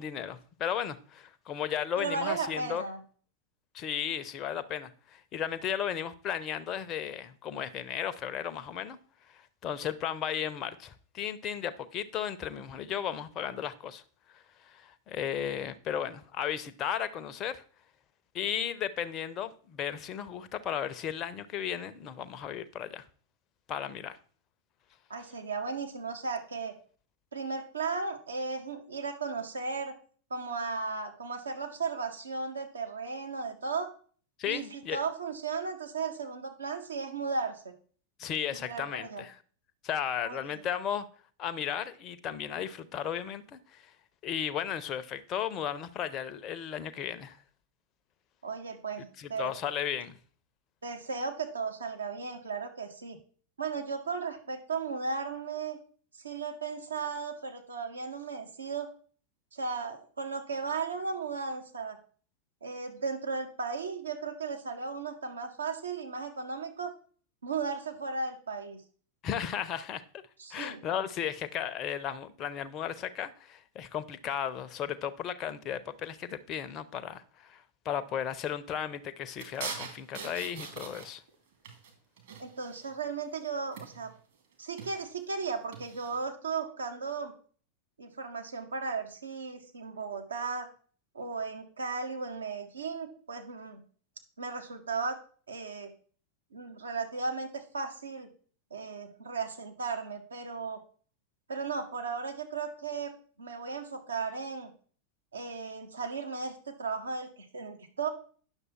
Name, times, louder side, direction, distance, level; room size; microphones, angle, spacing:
voice 1, 0.0-2.8 3.7-9.0 9.3-14.0 14.3-17.6 18.3-23.0 23.7-24.2 34.4-35.0 38.2-39.4 39.8-41.1 41.4-43.9 44.2-47.4 49.2-50.1 69.2-70.0 70.5-81.2, left 9 dB, 30° left, 0.7 m, -35 dB
voice 2, 2.0-3.0 25.1-26.7 27.3-29.9 30.3-33.9 34.5-37.7 38.6-39.2 40.2-40.6 48.4-49.5 50.8-53.2 53.6-55.8 56.2-58.9 59.5-62.0 62.6-66.9 67.4-68.8 70.4-70.8 82.4-84.1 84.6-87.3 88.0-90.7 91.1-93.8 94.4-95.2 95.5-95.9 96.5-98.3 98.7-100.8 101.5-104.7 105.3-108.1, right 4 dB, 75° right, 1.5 m, -35 dB
sound 1, 79.4-81.3 81.6-82.9 83.7-84.2 84.6-85.0 85.7-86.2, right 6 dB, 55° right, 2.5 m, -42 dB
9.8 x 6.7 x 4.4 m
figure-of-eight pair, 90°, 0 cm